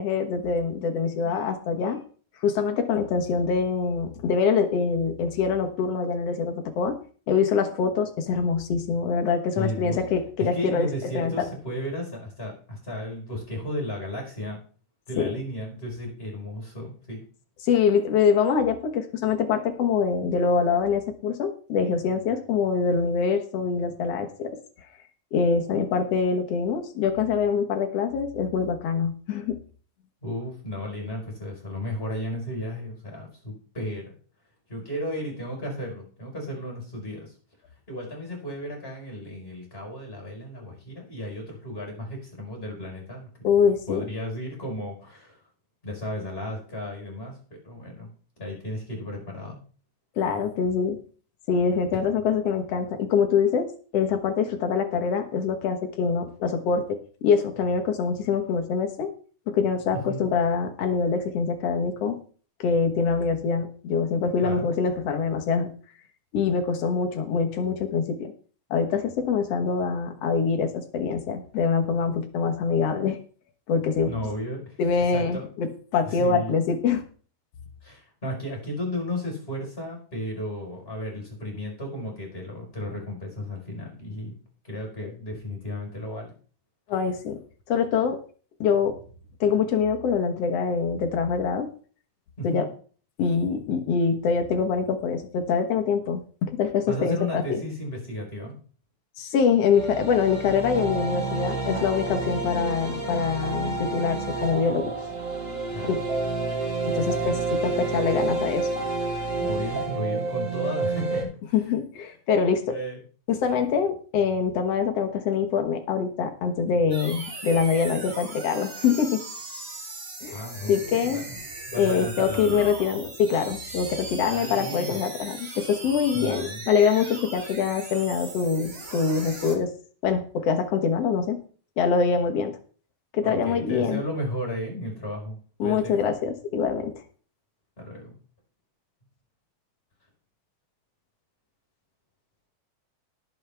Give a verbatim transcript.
desde, desde mi ciudad hasta allá, justamente con la intención de, de ver el, el, el cielo nocturno allá en el desierto de Patacón. He visto las fotos, es hermosísimo, de verdad que es una Y experiencia que, que es ya que quiero en el desierto se experimentar. puede ver hasta, hasta, hasta el bosquejo de la galaxia, de la Sí, línea, entonces hermoso, sí. sí, vi- vi- vamos allá porque es justamente parte como de, de lo evaluado en ese curso de geociencias, como del universo y las galaxias. Es también parte de lo que vimos. Yo alcancé a ver un par de clases, es muy bacano. Uf, no, Lina, pues eso es lo mejor allá en ese viaje, o sea, súper. Yo quiero ir y tengo que hacerlo, tengo que hacerlo en estos días. Igual también se puede ver acá en el, en el Cabo de la Vela, en La Guajira, y hay otros lugares más extremos del planeta que Uy, sí. podrías ir, como, ya sabes, Alaska y demás, pero bueno, ahí tienes que ir preparado. Claro que sí. Sí, definitivamente son cosas que me encantan. Y como tú dices, esa parte de disfrutar de la carrera es lo que hace que uno la soporte. Y eso, que a mí me costó muchísimo el primer semestre, porque yo no estaba Ujú, acostumbrada al nivel de exigencia académico que tiene la universidad. Yo siempre fui la mejor claro. sin esforzarme demasiado. Y me costó mucho, mucho, mucho al principio. Ahorita sí estoy comenzando a, a vivir esa experiencia de una forma un poquito más amigable, porque sí, No, obvio, sí me, exacto. me pateó al Sí. principio. No, aquí, aquí es donde uno se esfuerza, pero a ver, el sufrimiento como que te lo, te lo recompensas al final y creo que definitivamente lo vale. Ay, sí. Sobre todo, yo tengo mucho miedo con lo de la entrega de, de trabajo de grado. Entonces Ujú. ya, y, y, y todavía tengo pánico por eso, pero todavía tengo tiempo. ¿Qué tal fue esta ¿Vas a hacer experiencia una para ti? tesis investigativa? Sí, en mi, ca- bueno, en mi carrera y en mi universidad es la única opción para, para titularse para biólogos. Claro, Y entonces, pues sí, toca echarle ganas a eso. obvio, obvio, con toda. Pero listo. Eh, Justamente en torno a eso tengo que hacer un informe ahorita antes de, de la medianoche para entregarlo. ah, Así ok, que bueno, vas eh, tengo que adelantando. irme retirando. Sí, claro, tengo que retirarme Dale, para poder listo. comenzar a trabajar. Eso es muy bien. Dale. Me alegra mucho escuchar que ya has terminado tus, tus estudios. Bueno, porque vas a continuarlo, no sé. Ya lo iremos viendo. Que te Ok, vaya muy te deseo lo bien. mejor ahí en el trabajo. Muchas Cuídate. gracias, igualmente. Hasta luego.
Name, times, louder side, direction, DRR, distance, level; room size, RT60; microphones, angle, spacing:
voice 1, 0.0-2.0 2.4-7.0 7.3-10.9 11.1-11.5 15.2-15.3 17.6-24.6 25.3-29.6 43.4-44.1 50.2-51.0 51.5-59.1 59.5-62.2 62.6-65.7 66.3-68.3 68.7-73.2 73.7-74.3 74.8-77.0 86.9-87.4 87.7-88.2 88.6-89.0 89.4-91.7 92.4-92.7 93.2-97.6 99.2-104.9 105.8-106.0 106.9-108.7 111.5-112.8 113.3-119.2 120.2-121.2 121.8-129.7 130.0-131.4 131.8-132.6 133.1-134.0 135.6-136.9, left 6 dB, 55° left, 5 dB, 1.9 m, -24 dB
voice 2, 9.5-10.0 10.4-14.6 15.1-17.2 30.2-34.1 34.7-37.3 37.9-43.3 43.9-45.4 45.8-48.1 48.4-49.6 59.9-60.2 64.4-64.7 74.1-74.8 75.1-75.4 76.0-76.5 77.8-84.4 84.6-86.3 92.4-92.6 96.9-98.5 105.7-105.9 109.4-111.3 112.7-113.0 120.3-121.4 121.7-122.6 124.2-125.0 126.1-126.6 133.2-136.0 137.8-138.1, left 1 dB, 15° left, 1 dB, 4.9 m, -34 dB
sound 1, 99.7-111.2, right 3 dB, 10° right, 6.1 m, -29 dB
sound 2, 116.9-129.5, right 3 dB, 75° right, 0.5 m, -39 dB
19.0 x 7.1 x 3.5 m, 0.42 s
omnidirectional pair, 4.1 m